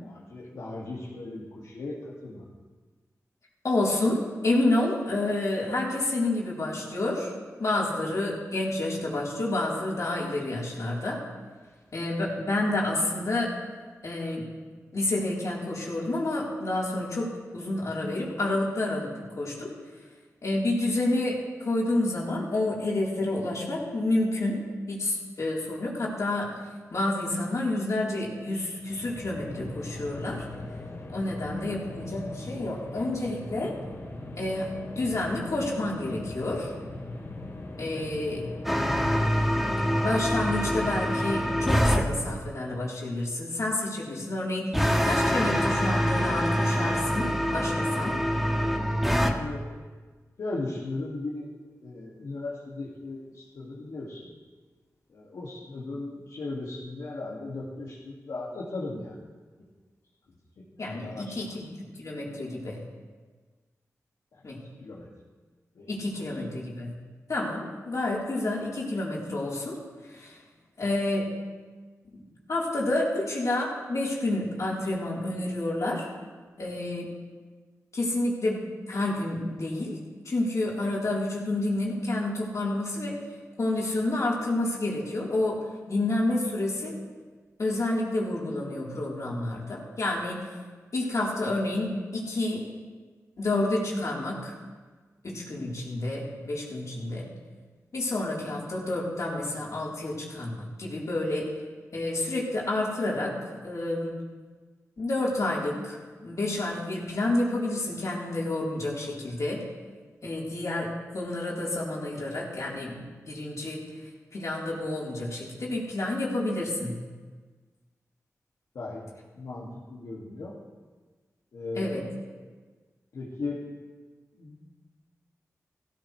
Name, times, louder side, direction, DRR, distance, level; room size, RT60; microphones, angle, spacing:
voice 1, 0.0-2.5 49.2-49.6 50.4-51.5 51.8-54.3 55.1-59.2 60.6-61.6 64.5-64.6 64.8-65.1 65.8-65.9 66.1-66.5 66.8-66.9 118.7-119.0 119.3-120.5 121.5-121.9 123.1-123.6 124.4-124.7, left 2 dB, 80° left, -6 dB, 2.2 m, -37 dB
voice 2, 3.6-7.3 7.6-11.2 11.9-13.5 14.0-14.5 14.9-19.1 19.4-19.7 20.4-24.6 24.9-26.5 26.9-30.4 31.1-33.8 34.4-36.7 37.8-38.5 38.8-39.2 40.0-44.8 45.0-48.2 60.8-61.7 62.0-62.8 64.4-64.6 65.9-66.9 67.3-69.8 70.1-70.4 70.8-71.3 72.1-76.1 76.6-77.1 77.9-78.6 78.9-80.0 80.3-83.2 83.6-87.0 87.6-90.4 90.9-92.7 93.4-94.5 95.2-97.3 97.9-101.5 101.9-104.1 105.0-106.0 106.2-109.6 110.2-113.8 114.3-116.9 121.8-122.0, left 2 dB, 60° left, -5 dB, 3.8 m, -29 dB
sound 1, 28.8-42.6, left 2 dB, 45° left, 2.5 m, -40 dB
sound 2, 38.6-42.0 44.7-49.3, equal, 5° right, 1.4 m, -25 dB
16.0 x 14.0 x 3.3 m, 1.4 s
cardioid pair, 45°, 6 cm